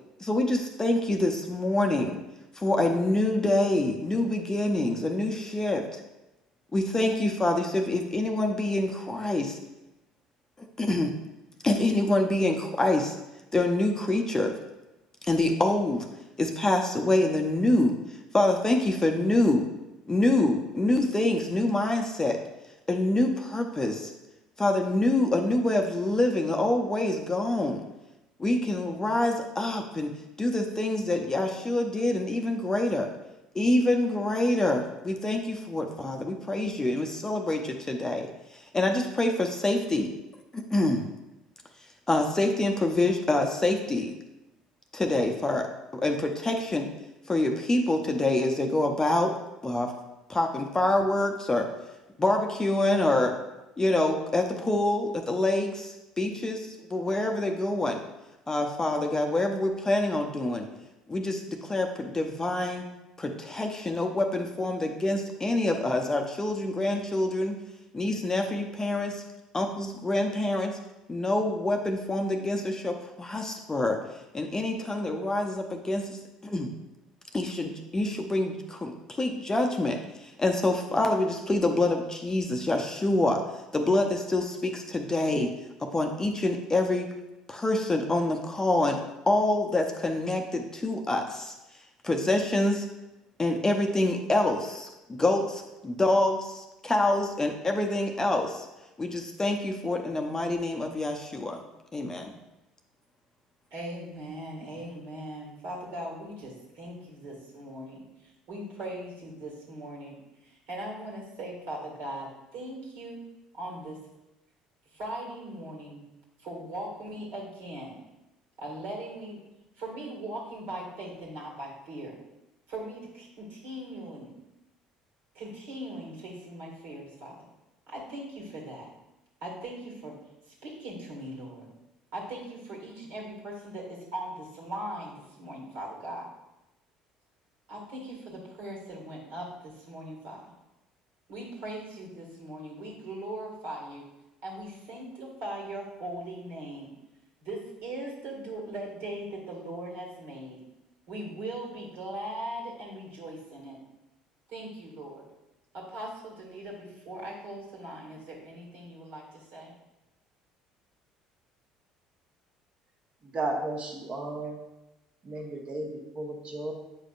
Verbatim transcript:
So we just thank you this morning for a new day, new beginnings, a new shift. We thank you, Father. So if, if anyone be in Christ, if anyone be in Christ, they're a new creature, and the old is passed away, and the new. Father, thank you for new, new, new things, new mindset, a new purpose. Father, new, a new way of living. The old way is gone. We can rise up and do the things that Yeshua did, and even greater, even greater. We thank you for it, Father. We praise you, and we celebrate you today. And I just pray for safety, uh, safety and provision, uh, safety today, for and protection for your people today as they go about uh, popping fireworks or barbecuing, or you know, at the pool, at the lakes, beaches, wherever they're going. Uh, Father God, wherever we're planning on doing, we just declare divine protection, no weapon formed against any of us, our children, grandchildren, niece, nephew, parents, uncles, grandparents. No weapon formed against us shall prosper, and any tongue that rises up against us, you should you should bring complete judgment. And so, Father, we just plead the blood of Jesus, Yeshua, the blood that still speaks today upon each and every person on the call and all that's connected to us, possessions and everything else, goats, dogs, cows, and everything else. We just thank you for it in the mighty name of Yeshua. Amen. Amen. Amen. Father God, we just thank you this morning. We praise you this morning. And I want to say, Father God, thank you on this Friday morning for walking me again, and letting me, for me walking by faith and not by fear, for me to continuing, continuing facing my fears, Father. I thank you for that. I thank you for speaking to me, Lord. I thank you for each and every person that is on this line this morning, Father God. I thank you for the prayers that went up this morning, Father. We praise you this morning. We glorify you. And we sanctify your holy name. This is the day that the Lord has made. We will be glad and rejoice in it. Thank you, Lord. Apostle Danita, before I close the line, is there anything you would like to say? God bless you all. May your day be full of joy.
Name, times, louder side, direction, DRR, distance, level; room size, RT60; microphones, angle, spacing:
voice 1, 0.2-2.2 2.6-6.0 6.7-9.6 10.8-11.1 11.6-13.2 13.5-14.5 15.3-16.1 16.4-18.0 18.3-19.7 20.1-22.4 22.9-24.1 24.6-27.8 28.4-30.1 30.4-33.1 33.5-38.3 38.7-40.1 40.5-41.0 42.1-44.1 44.9-46.9 47.3-49.3 49.6-49.9 50.3-51.7 52.2-53.4 53.8-58.0 58.5-60.7 61.1-62.8 63.2-67.6 67.9-69.2 69.5-70.8 71.1-74.0 74.3-76.7 77.3-83.4 83.7-85.5 85.8-87.1 87.5-89.0 89.3-91.5 92.0-92.9 93.4-98.7 99.0-101.6 101.9-102.4, left 2 dB, 20° left, 3 dB, 0.7 m, -26 dB
voice 2, 103.7-113.2 113.5-114.0 114.9-116.0 116.4-118.0 118.6-119.4 119.7-122.1 122.7-124.3 125.3-127.4 127.9-128.9 129.4-130.1 130.4-131.7 132.1-136.2 137.7-140.4 141.3-144.0 144.4-146.9 147.4-150.6 151.1-153.8 154.5-155.3 155.7-159.7, right 1 dB, 60° right, -2 dB, 1.8 m, -40 dB
voice 3, 163.2-164.6 165.2-166.7, right 2 dB, 35° right, 1 dB, 1.2 m, -34 dB
8.2 x 5.0 x 2.5 m, 0.97 s
figure-of-eight pair, 55°, 3 cm